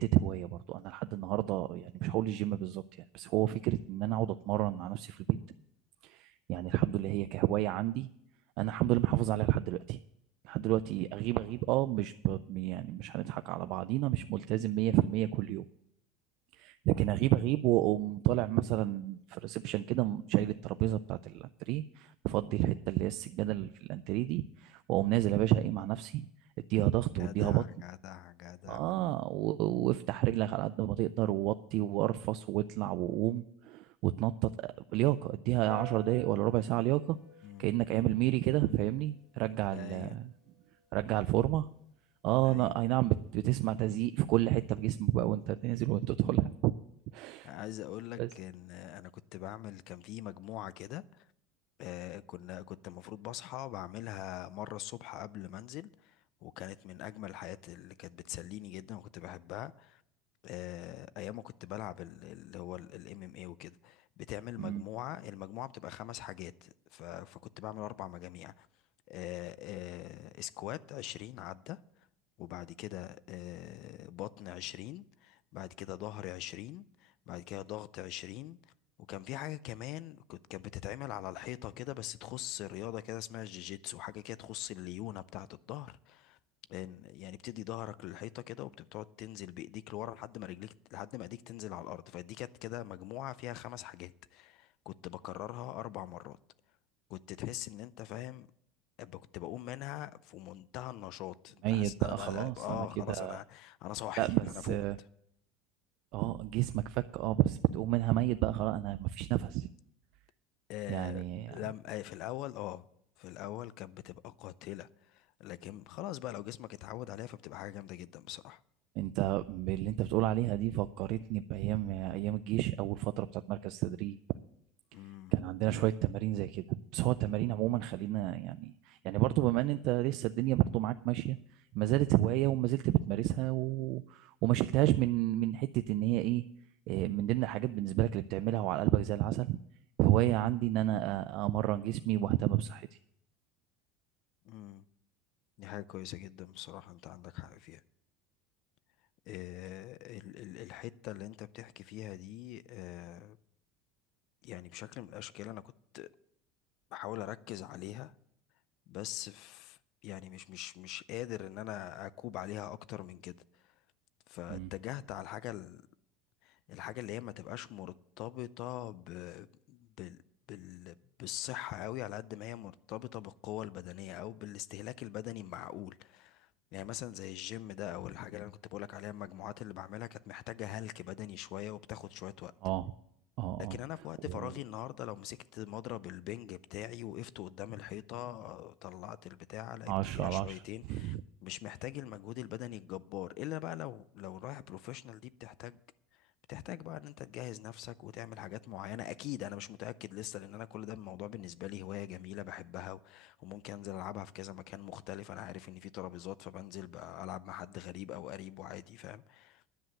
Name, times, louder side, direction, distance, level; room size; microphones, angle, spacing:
voice 1, 0.0-5.4 6.0-8.1 8.6-10.0 10.4-15.7 16.6-26.3 26.7-27.6 28.7-37.2 37.6-40.3 40.9-41.7 42.2-46.7 47.1-47.5 48.2-48.3 64.6-64.8 101.6-102.9 103.2-103.4 104.2-105.0 106.1-109.7 110.9-111.6 119.0-124.2 125.3-131.4 131.7-136.4 136.9-139.6 140.0-142.9 164.5-164.7 182.6-182.9 183.4-183.8 184.3-184.4 189.9-190.6 190.9-191.2, right 15 dB, 55° right, 0.3 m, -30 dB
voice 2, 27.2-28.9 37.4-37.7 39.7-40.2 42.5-42.7 47.4-51.2 51.8-56.1 56.4-60.0 60.4-68.7 69.1-71.8 72.4-78.6 79.1-86.4 86.7-96.4 97.1-98.5 99.0-104.4 104.6-104.8 110.7-112.9 113.2-118.6 124.9-125.3 140.3-140.4 144.5-144.8 145.6-147.8 149.3-153.4 154.4-155.6 155.9-156.1 156.9-158.1 158.9-163.4 164.3-165.8 166.4-170.2 170.5-182.5 183.6-191.2 191.4-195.8 196.5-209.6, left 14 dB, 50° left, 0.4 m, -43 dB
Piano, 35.7-45.4, right 1 dB, 20° left, 4.5 m, -54 dB
10.0 x 7.6 x 7.8 m
cardioid pair, 160°, 0 cm